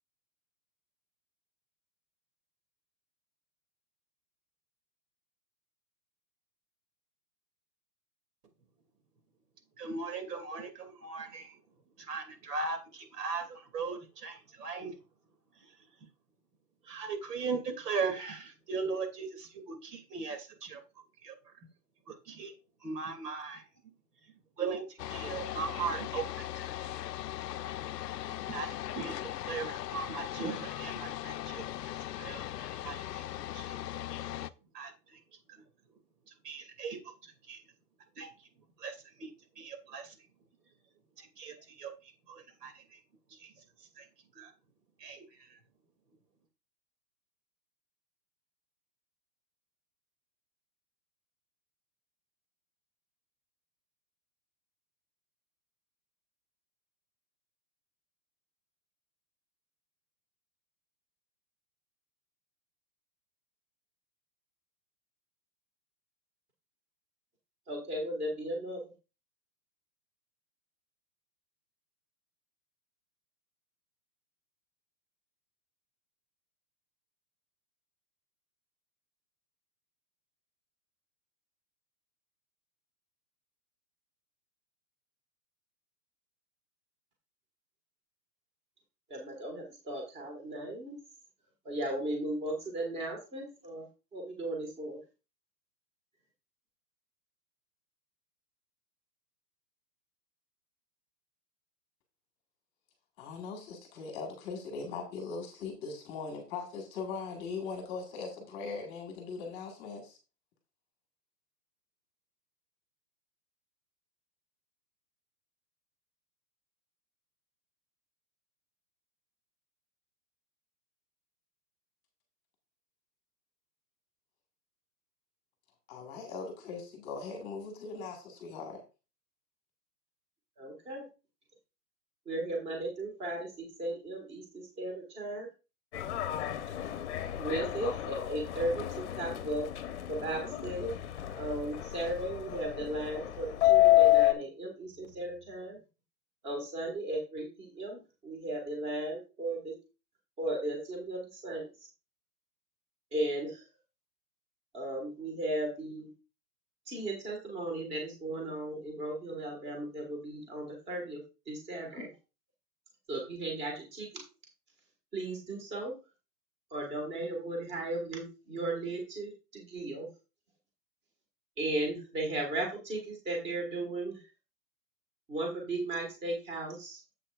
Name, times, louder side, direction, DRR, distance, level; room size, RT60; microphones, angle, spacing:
voice 1, 9.8-11.6 12.0-15.0 15.6-15.7 16.8-20.8 21.2-21.5 22.1-22.5 22.8-23.6 24.6-27.1 28.5-33.2 33.5-33.8 34.7-35.2 35.5-35.6 36.3-37.6 38.2-38.3 38.8-40.2 41.2-43.0 43.4-44.1 44.3-44.5 45.0-45.6, right 4 dB, 70° right, 6 dB, 2.6 m, -39 dB
sound 1, 25.0-34.5, left 13 dB, 75° left, 0.7 m, -39 dB
voice 2, 67.7-68.8 89.1-91.0 91.6-93.8 94.1-95.0 130.6-131.1 132.2-135.5 137.4-139.6 140.1-140.9 141.4-145.8 146.4-149.7 150.4-151.7 153.1-153.7 154.7-156.1 156.9-162.1 163.1-164.2 165.1-165.9 166.7-170.1 171.6-174.2 175.3-177.0, right 1 dB, 10° right, 2 dB, 1.7 m, -36 dB
voice 3, 103.2-110.2 125.9-128.8, left 4 dB, 20° left, 3 dB, 1.5 m, -40 dB
Subway metro underground, 135.9-144.3, left 15 dB, 45° left, 0.9 m, -29 dB
10.0 x 7.8 x 2.4 m, 0.30 s
hypercardioid pair, 165°, 49 cm